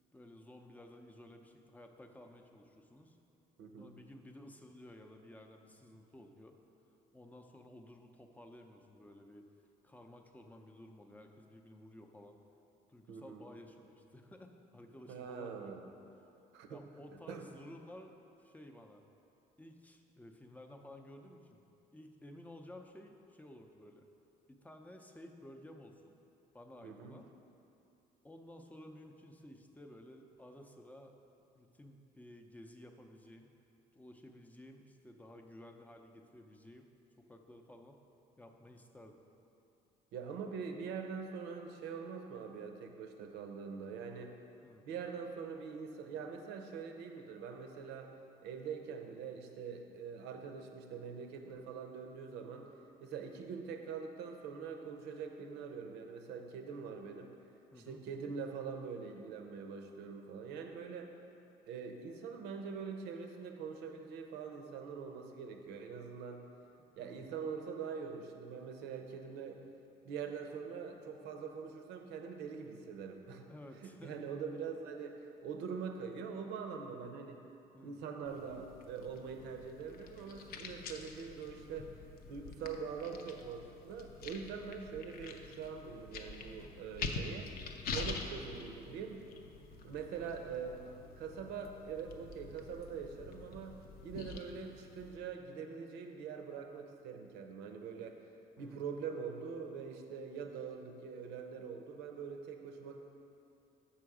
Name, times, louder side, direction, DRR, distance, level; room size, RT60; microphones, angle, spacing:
voice 1, 0.1-3.2 3.8-6.6 7.1-9.5 9.8-12.4 12.9-15.8 16.7-18.1 18.4-19.0 19.6-21.6 21.9-24.0 24.5-26.2 26.5-27.3 28.2-31.1 31.5-33.5 33.9-36.9 37.2-38.0 38.4-39.2 44.6-44.8 57.7-58.0 67.0-67.3 73.5-74.2 77.7-78.0 87.0-87.2 98.6-98.8, left 1 dB, 10° left, 3 dB, 0.6 m, -54 dB
voice 2, 3.6-3.9 13.1-13.4 15.1-15.9 16.5-16.8 17.3-17.4 26.8-27.2 40.1-44.4 44.8-48.1 48.4-52.7 53.0-57.4 57.8-61.1 61.7-66.5 67.0-69.6 70.0-73.5 73.8-77.4 77.8-81.9 82.3-87.5 87.9-89.2 89.8-90.8 91.2-93.8 94.0-98.2 98.6-103.0, right 6 dB, 90° right, 4 dB, 0.7 m, -44 dB
sound 1, 78.3-95.2, left 4 dB, 60° left, 0.6 m, -46 dB
7.0 x 5.6 x 4.8 m, 2.8 s
cardioid pair, 110°, 17 cm